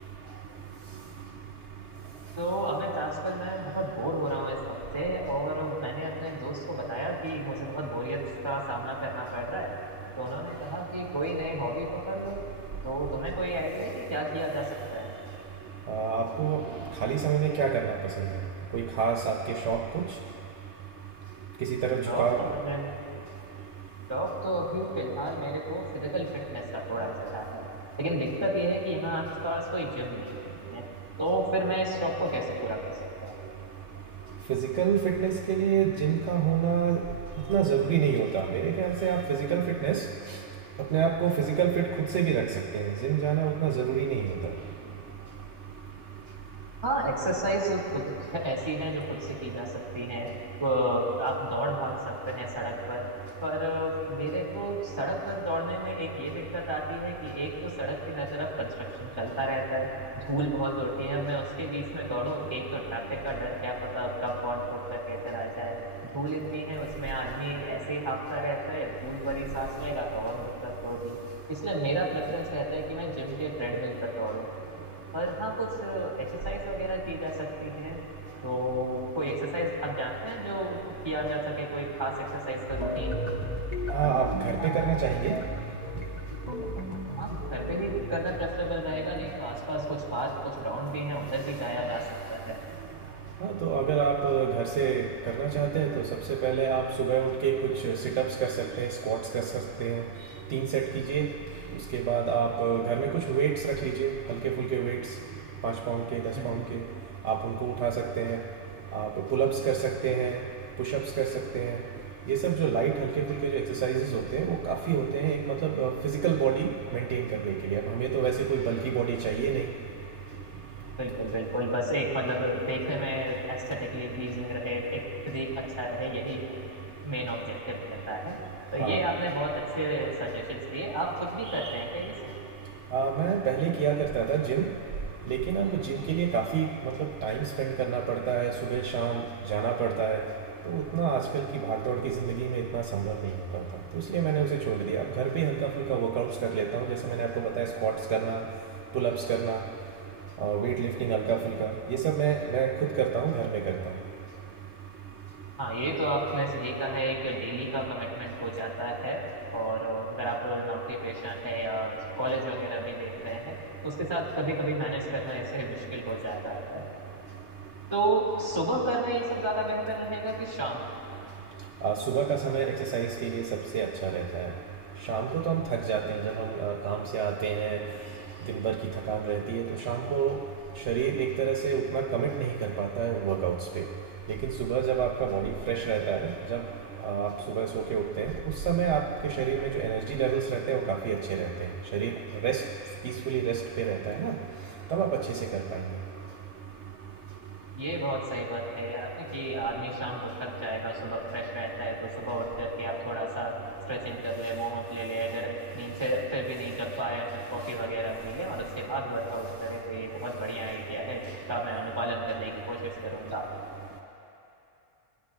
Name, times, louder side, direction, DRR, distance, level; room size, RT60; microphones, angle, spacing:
voice 1, 2.4-9.7 10.2-12.4 12.8-14.7 14.9-15.1 22.1-22.9 24.1-27.7 28.0-30.3 30.7-30.8 31.2-32.8 33.2-33.3 46.8-50.3 50.6-53.0 53.4-59.9 60.1-65.8 66.0-71.2 71.5-74.5 75.1-78.0 78.4-83.2 87.2-92.0 92.3-92.6 106.3-106.7 121.0-125.0 125.3-126.4 127.0-128.4 128.7-132.1 155.6-159.2 159.5-163.5 163.8-166.8 167.9-170.8 197.7-203.5 203.9-205.5 205.7-211.2 211.5-213.4, right 1 dB, 20° right, -4 dB, 2.4 m, -31 dB
voice 2, 15.9-16.6 17.0-18.3 18.7-20.1 21.6-22.4 34.5-37.0 37.5-40.0 40.9-44.4 83.9-85.4 93.4-100.0 100.5-101.3 101.9-105.0 105.6-106.8 107.3-108.4 108.9-110.4 110.8-111.8 112.3-119.7 128.8-129.0 131.5-131.8 132.9-134.7 135.3-136.7 137.0-140.2 140.7-143.2 143.5-143.6 143.9-148.4 148.9-149.6 150.4-153.8 171.8-173.5 173.7-174.5 175.1-177.8 178.5-178.8 179.1-180.4 180.9-183.8 184.4-186.6 187.0-188.3 188.7-191.5 191.9-192.1 192.4-192.6 193.3-194.4 194.9-195.8, right 8 dB, 65° right, 3 dB, 0.9 m, -28 dB
sound 1, 82.7-89.4, equal, 30° left, 1.5 m, -34 dB
21.5 x 20.5 x 2.4 m, 2.9 s
omnidirectional pair, 1.4 m